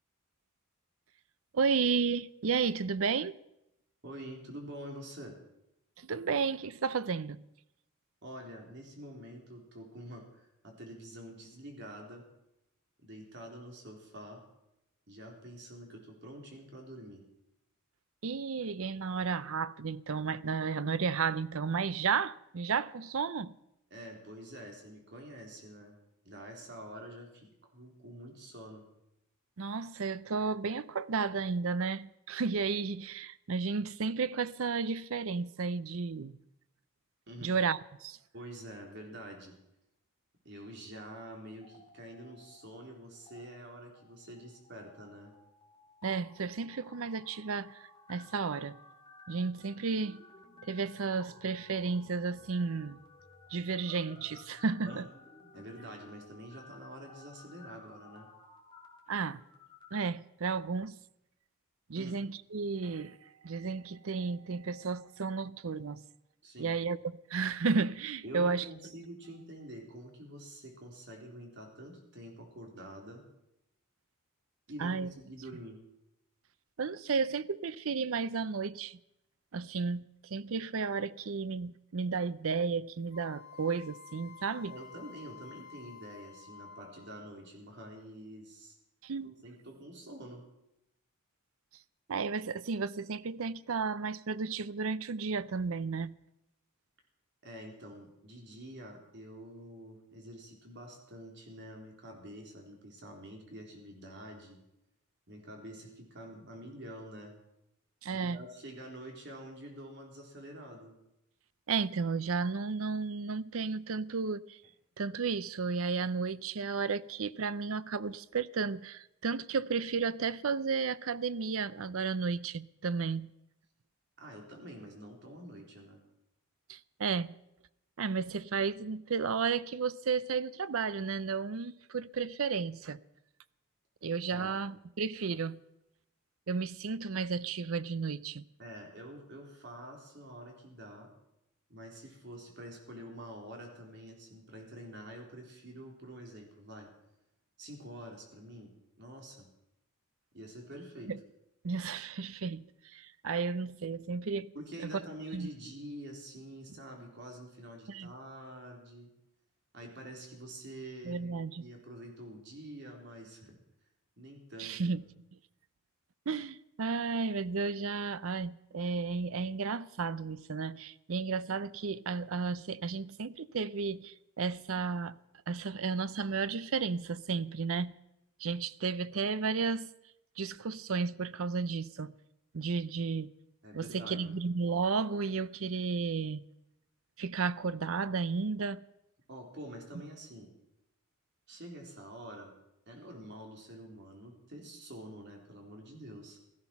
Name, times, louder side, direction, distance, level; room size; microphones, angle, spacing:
voice 1, 1.5-3.4 6.0-7.4 18.2-23.5 29.6-36.4 37.4-38.2 46.0-48.8 49.3-50.2 50.6-53.0 53.5-55.1 59.1-59.4 59.9-61.0 61.9-66.0 66.6-67.0 67.3-68.7 74.8-75.1 76.8-79.0 79.5-84.7 89.0-89.4 92.1-96.1 108.0-108.4 111.7-114.6 115.0-123.3 126.7-127.3 128.0-133.0 134.0-135.6 136.5-138.4 151.1-151.2 151.6-154.5 154.8-155.0 155.3-155.5 157.9-158.1 161.0-161.7 164.6-165.0 166.3-175.2 175.5-178.0 178.4-179.9 180.4-182.1 182.5-183.3 183.7-186.4 187.2-188.8, right 5 dB, 70° right, 0.6 m, -33 dB
voice 2, 4.0-5.4 8.2-12.3 13.0-14.4 15.1-17.2 23.9-26.0 26.2-28.8 37.3-37.5 38.3-39.5 40.4-45.3 54.8-55.0 55.5-58.3 62.0-62.2 66.4-66.7 68.2-73.2 74.7-75.8 84.7-88.8 89.4-90.4 97.4-104.6 105.3-107.3 108.1-110.9 124.2-126.0 134.3-134.6 138.6-141.1 141.7-146.9 147.6-148.7 149.0-149.5 150.3-151.1 154.5-159.1 159.7-163.6 164.2-165.0 183.6-184.4 189.3-190.5 191.5-192.5 192.9-196.4, right 1 dB, 55° right, 3.9 m, -47 dB
sound 1, 41.5-42.9 43.1-43.4 43.9-60.0, left 3 dB, 20° left, 2.3 m, -56 dB
Wind instrument woodwind instrument, 83.1-87.3, left 7 dB, 50° left, 2.1 m, -51 dB
17.0 x 14.5 x 5.9 m
head